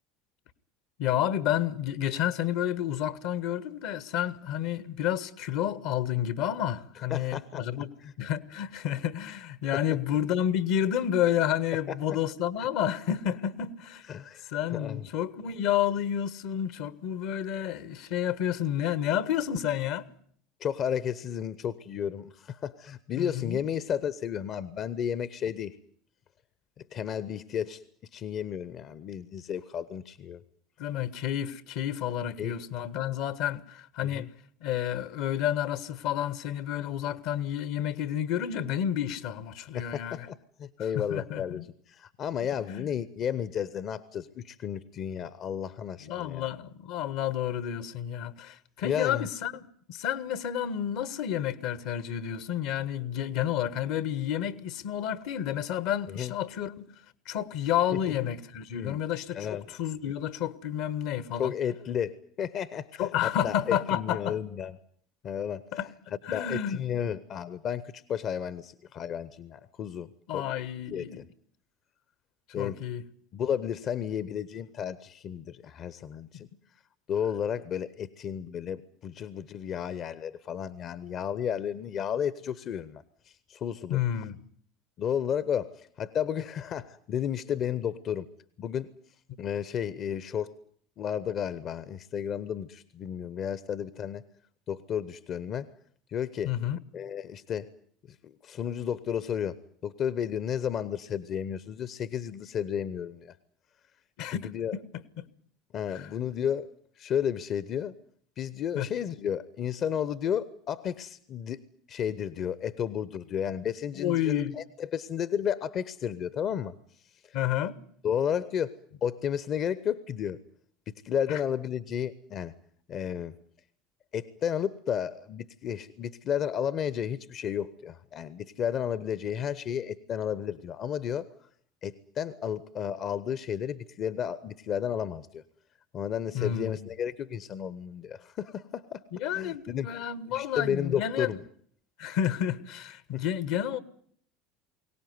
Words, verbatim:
Ya abi ben ge- geçen seni böyle bir uzaktan gördüm de sen hani biraz kilo aldın gibi ama hani acaba yani buradan bir girdim böyle hani bodoslama ama sen çok mu yağlı yiyorsun, çok mu böyle şey yapıyorsun, ne ne yapıyorsun sen ya? Çok hareketsizim, çok yiyorum. Hı Biliyorsun hı. yemeği zaten seviyorum abi. Ben de yemek şey değil. E, Temel bir ihtiyaç için yemiyorum yani. Bir zevk aldığım için yiyorum. Değil mi? Keyif, keyif alarak Keyif. yiyorsun abi. Ben zaten Hı hı. hani e, öğlen arası falan seni böyle uzaktan ye- yemek yediğini görünce benim bir iştahım açılıyor yani. Eyvallah kardeşim. Ama ya ne yemeyeceğiz de ne yapacağız? Üç günlük dünya Allah'ın aşkına ya. Vallahi, vallahi doğru diyorsun ya. Peki abi Yani sen sen mesela nasıl yemekler tercih ediyorsun? Yani ge- genel olarak hani böyle bir yemek ismi olarak değil de mesela ben hı işte hı. atıyorum çok yağlı yemek tercih ediyorum ya da işte çok Evet. tuzlu ya da çok bilmem ne Çok falan. etli. Çok Hatta etin yağından. Evet. Hatta etin yağı abi. Ben küçükbaş hayvancısı, hayvancıyım yani. Kuzu, tavuk, kuzu eti. ay çok Benim iyi. bulabilirsem yiyebileceğim tercihimdir yani her zaman için. Doğal olarak böyle etin böyle bıcır bıcır yağ yerleri falan yani yağlı yerlerini yağlı eti çok seviyorum ben. Sulu sulu. Hmm. Doğal olarak o. Hatta bugün dedim işte benim doktorum. Bugün e, şey e, shortlarda galiba Instagram'da mı düştü bilmiyorum. Veya sitede bir tane doktor düştü önüme. Diyor Hı ki hı. e, işte sunucu doktora soruyor. Doktor bey diyor ne zamandır sebze yemiyorsunuz diyor. sekiz yıldır sebze yemiyorum diyor. Çünkü diyor ha, bunu diyor şöyle bir şey diyor. Biz diyor şey diyor insanoğlu diyor apex di- şeydir diyor etoburdur diyor. Yani besin zincirinin Oy. en tepesindedir ve apex'tir diyor tamam mı? Hı hı. Doğal olarak diyor ot yemesine gerek yok ki diyor. Bitkilerden alabileceği yani e, etten alıp da bitki, bitkilerden alamayacağı hiçbir şey yok diyor. Yani bitkilerden alabileceği her şeyi etten alabilir diyor. Ama diyor etten alıp e, aldığı şeyleri bitkilerden, bitkilerden alamaz diyor. O nedenle sebze yemesine Hmm. gerek yok insanoğlunun diyor. Yani Dedim ben işte valla benim genel doktorum. Ge- genel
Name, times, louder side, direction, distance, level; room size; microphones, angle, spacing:
voice 1, 1.0-7.9 8.2-14.0 14.5-20.1 23.1-23.6 30.8-34.3 34.6-40.3 40.9-41.7 42.6-42.9 46.0-56.8 57.3-61.5 63.0-64.4 65.7-65.9 66.3-66.8 70.3-71.2 72.6-73.0 83.9-84.4 96.4-96.8 104.2-104.4 104.7-104.8 105.2-105.3 105.9-106.1 108.7-108.9 113.9-114.6 117.3-117.8 121.3-121.4 136.3-136.9 139.1-141.3 142.0-143.8, left 10 dB, 65° left, 1.2 m, -30 dB
voice 2, 7.1-7.6 8.0-8.1 9.7-9.8 14.1-14.5 14.7-15.0 20.6-25.8 26.9-27.8 28.1-30.4 32.4-32.6 34.0-34.3 39.7-46.5 48.8-49.3 56.1-56.3 57.9-58.0 58.7-59.0 59.3-59.7 61.3-64.8 65.2-65.6 66.3-70.1 70.3-70.4 70.9-71.2 72.5-72.8 73.3-76.5 77.1-84.0 85.0-88.3 88.6-88.9 89.4-90.5 91.0-94.2 94.7-95.7 96.1-96.5 96.9-97.7 98.2-99.6 99.8-103.3 104.3-104.7 105.7-106.7 107.0-108.0 108.4-111.6 111.9-116.7 117.2-117.4 118.0-120.4 120.9-122.5 122.9-123.4 124.1-131.3 131.8-135.4 135.9-139.0 139.3-139.9 140.3-141.4 143.1-143.2, left 8 dB, 45° left, 0.9 m, -32 dB
22.5 x 18.0 x 9.5 m
hypercardioid pair, 75°, 0 cm